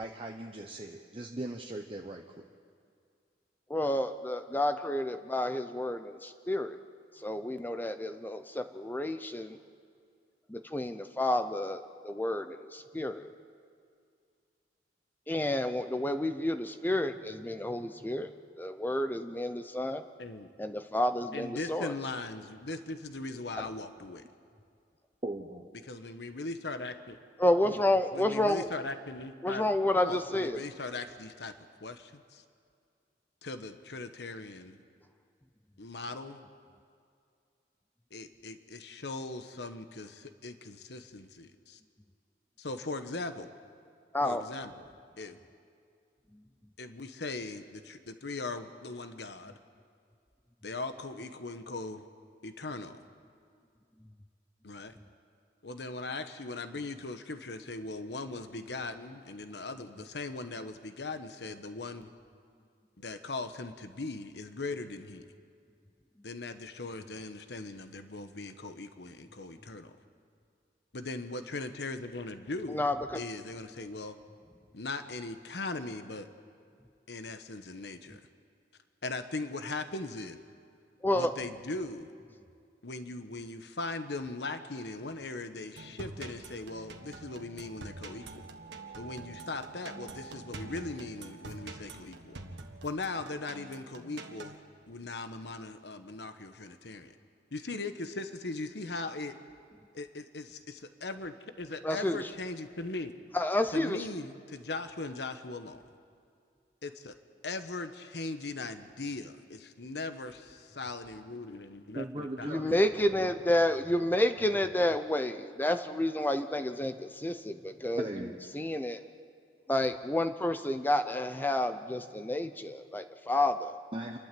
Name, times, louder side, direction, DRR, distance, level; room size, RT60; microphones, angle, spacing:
voice 1, 0.0-2.2 25.2-25.6 111.9-112.7 118.0-118.3 123.9-124.2, right 1 dB, 30° right, 1 dB, 1.0 m, -38 dB
voice 2, 3.7-6.8 7.2-9.6 10.5-13.3 15.3-18.3 18.6-20.0 20.6-21.9 27.4-28.7 29.4-30.6 44.1-44.4 72.7-73.2 81.0-81.3 101.8-102.2 103.3-104.1 112.5-118.1 118.5-119.0 119.7-123.8, left 1 dB, 10° left, 8 dB, 0.6 m, -30 dB
voice 3, 20.2-20.5 21.3-24.2 25.8-27.2 27.6-27.7 28.1-29.6 29.9-31.5 31.8-32.4 33.4-34.8 35.8-36.4 38.1-41.8 42.6-43.5 44.2-44.9 45.2-45.4 46.8-49.6 50.6-52.0 52.4-53.0 54.6-54.9 55.6-62.1 63.0-65.3 66.2-69.9 70.9-72.9 73.1-74.1 74.7-76.3 77.1-78.2 79.0-80.4 81.1-82.1 82.8-88.5 88.9-92.4 92.8-94.6 94.9-97.1 97.5-99.4 99.9-103.1 103.7-105.8 106.8-107.1 107.4-112.8, left 3 dB, 70° left, 9 dB, 1.1 m, -39 dB
sound 1, 85.8-94.6, right 3 dB, 90° right, 1.6 m, -46 dB
29.0 x 12.0 x 7.7 m, 2.3 s
head